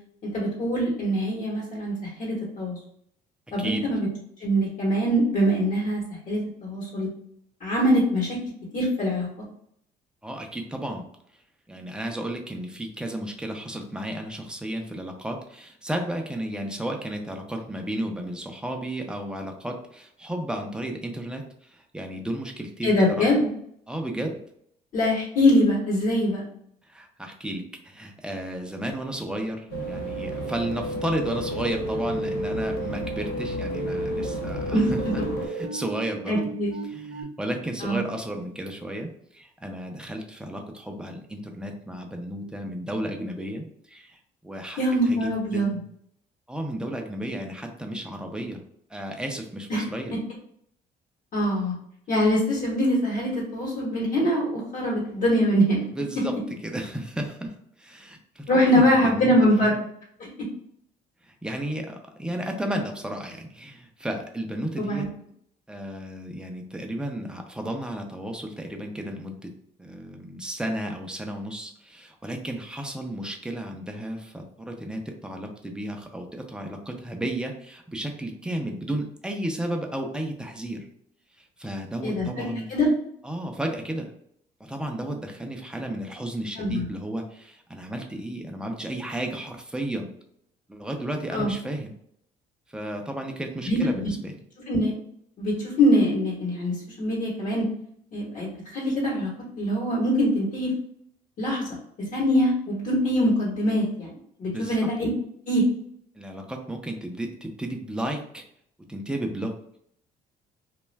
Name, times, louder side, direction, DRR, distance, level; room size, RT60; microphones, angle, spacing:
voice 1, 0.2-2.8 3.5-4.1 4.4-7.1 7.6-8.4 8.7-9.3 22.8-23.4 24.9-26.4 34.7-34.9 35.2-35.3 36.3-36.8 37.8-38.0 44.8-45.8 49.7-49.8 51.3-51.7 52.1-55.8 56.2-56.3 58.5-59.7 60.2-60.5 64.8-65.1 82.0-82.9 86.6-86.9 91.3-91.5 93.6-94.1 94.7-94.9 95.4-97.7 98.1-99.3 99.6-100.7 101.4-101.7 102.1-104.1 104.4-105.1 105.5-105.7, equal, 50° left, -4 dB, 1.1 m, -23 dB
voice 2, 3.6-3.9 10.2-11.0 11.7-23.3 23.9-24.4 26.9-35.0 35.6-36.6 36.8-44.8 45.1-45.8 46.5-48.6 48.9-50.1 55.9-56.3 56.6-59.7 61.2-65.1 65.7-69.5 69.8-80.9 81.6-82.7 83.2-84.1 84.6-90.1 90.7-91.9 92.7-94.4 104.4-104.8 106.2-108.4 108.9-109.5, right 1 dB, 5° right, 3 dB, 0.5 m, -33 dB
sound 1, 29.7-35.5, left 4 dB, 75° left, 0.7 m, -35 dB
sound 2, 29.7-37.2, right 3 dB, 75° right, 0.6 m, -33 dB
2.4 x 2.3 x 3.1 m, 0.69 s
cardioid pair, 110°, 17 cm